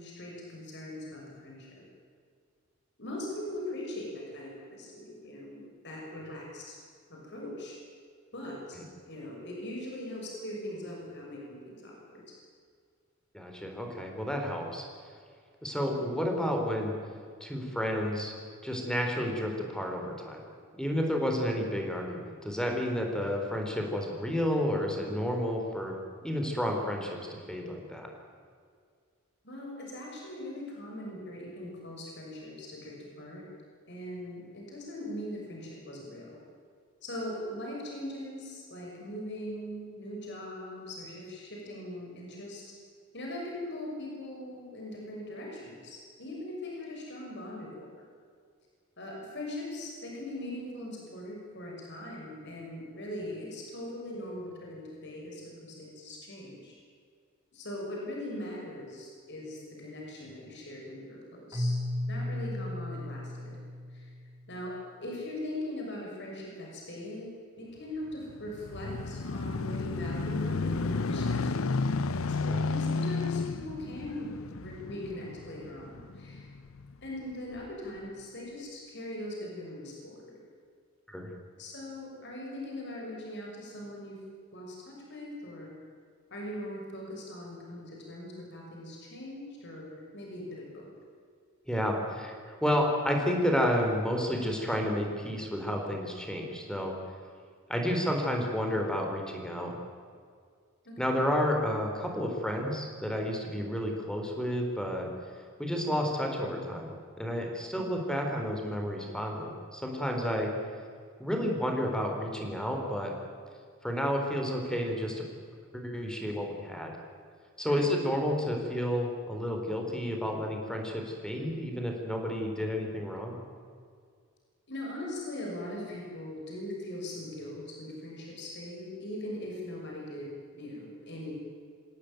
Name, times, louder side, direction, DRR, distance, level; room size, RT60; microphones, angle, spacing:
voice 1, 0.0-1.9 3.0-6.8 7.1-7.8 8.3-12.3 29.4-33.4 33.9-36.4 37.0-42.6 43.1-47.9 49.0-56.7 57.5-61.8 62.1-63.6 63.9-64.1 64.5-64.7 65.0-67.3 67.6-71.7 72.2-72.4 72.6-74.3 74.6-76.5 77.0-80.4 81.6-84.2 84.5-85.8 86.3-90.9 100.8-101.2 107.7-108.0 117.7-117.9 124.7-131.3, left 1 dB, 55° left, -2 dB, 6.7 m, -40 dB
voice 2, 13.3-14.8 15.6-16.9 17.4-18.3 18.6-20.4 20.8-25.9 26.2-27.2 27.5-28.1 72.5-72.7 81.1-81.3 91.7-92.3 92.6-97.0 97.7-99.7 101.0-105.1 105.6-106.9 107.2-110.5 111.2-113.1 113.8-115.2 115.7-116.9 117.6-123.3, equal, 5° left, 2 dB, 4.1 m, -31 dB
Keyboard (musical), 61.5-64.5, left 1 dB, 15° right, 4.2 m, -34 dB
sound 1, 68.1-76.9 77.6-77.7, left 3 dB, 75° left, 0.8 m, -32 dB
26.5 x 17.0 x 9.3 m, 2.1 s
head